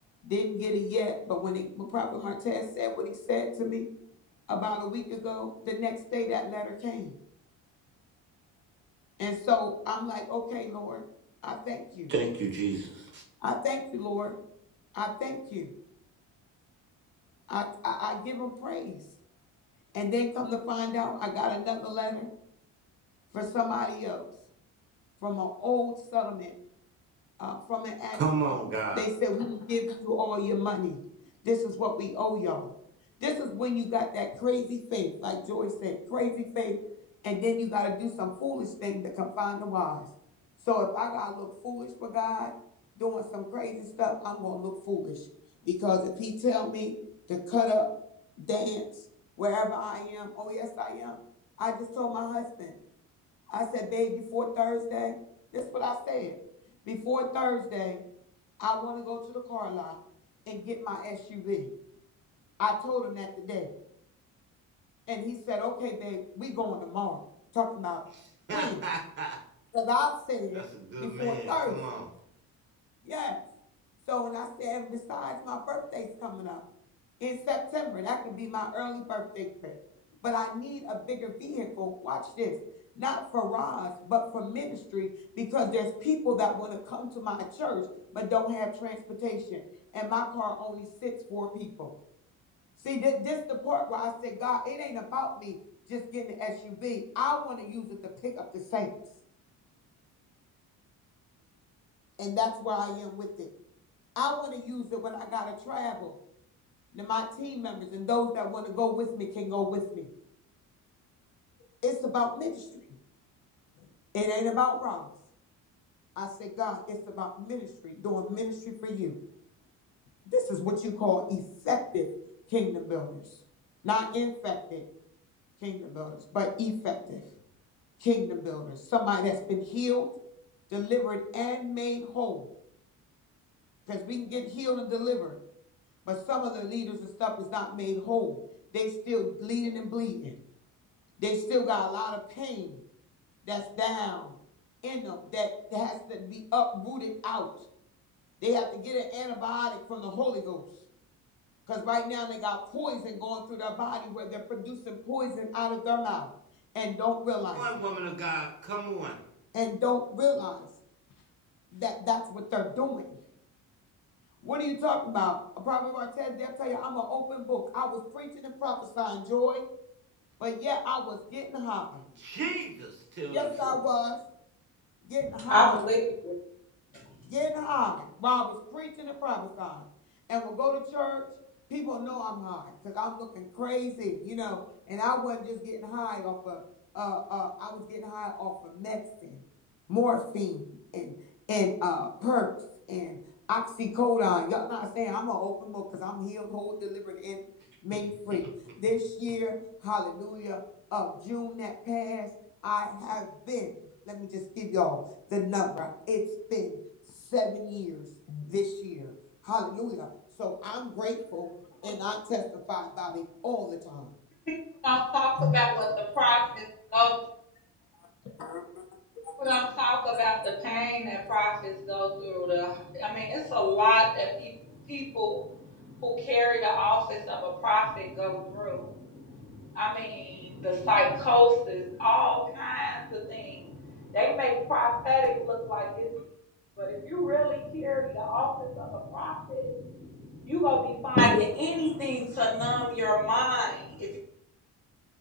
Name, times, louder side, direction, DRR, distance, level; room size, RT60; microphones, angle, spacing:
voice 1, 0.2-3.9 4.5-7.1 9.2-11.0 11.4-12.1 13.4-14.3 14.9-15.7 17.5-19.0 19.9-22.3 23.3-24.2 25.2-26.5 27.4-28.2 28.9-31.0 31.4-32.7 33.2-36.8 37.2-40.1 40.7-42.5 43.0-45.3 45.7-46.9 47.3-47.9 48.4-48.8 49.4-51.2 51.6-52.7 53.5-55.2 55.5-56.3 56.9-58.0 58.6-60.0 60.5-61.7 62.6-63.7 65.1-67.2 67.5-68.0 68.5-68.8 69.7-70.6 71.0-71.8 73.0-73.4 74.1-76.6 77.2-79.7 80.2-82.5 83.0-85.1 85.4-87.8 88.1-89.6 89.9-91.9 92.8-95.6 95.9-97.9 98.2-98.9 102.2-103.5 104.2-106.1 106.9-110.1 111.8-112.7 114.1-115.1 116.2-119.1 120.3-122.1 122.5-123.3 123.8-124.8 125.6-127.2 128.0-130.1 130.7-132.4 133.9-135.4 136.1-138.4 138.7-140.3 141.2-142.8 143.5-144.3 144.8-147.5 148.4-150.6 151.7-156.3 156.7-157.6 159.5-160.7 161.7-163.0 164.4-169.6 170.4-172.0 173.3-174.2 175.1-175.8 177.3-179.8 180.3-181.2 181.7-184.6 184.9-186.6 186.9-189.4 189.9-190.6 190.9-191.1 191.5-192.5 192.9-193.2 193.5-197.4 197.8-198.5 198.8-199.6 199.8-200.6 200.9-202.3 202.6-203.7 204.1-205.0 205.3-206.2 206.5-206.8 207.3-209.1 209.4-210.1 210.4-214.1 215.4-215.5 218.4-218.6 219.5-219.6, left 5 dB, 75° left, 2 dB, 0.7 m, -31 dB
voice 2, 12.1-13.2 28.1-29.0 68.1-68.2 68.5-69.4 70.5-72.0 157.5-159.2 172.2-173.4 173.6-173.7, right 4 dB, 35° right, 2 dB, 0.6 m, -33 dB
voice 3, 175.5-176.0 176.2-176.3 214.8-215.0 215.5-215.8 216.2-216.5 216.9-217.1 219.4-224.5 224.9-225.4 226.0-228.9 229.7-233.6 234.1-236.1 236.8-239.7 240.4-244.2, left 2 dB, 25° left, -4 dB, 0.6 m, -26 dB
6.6 x 2.5 x 2.5 m, 0.70 s
cardioid pair, 180°, 32 cm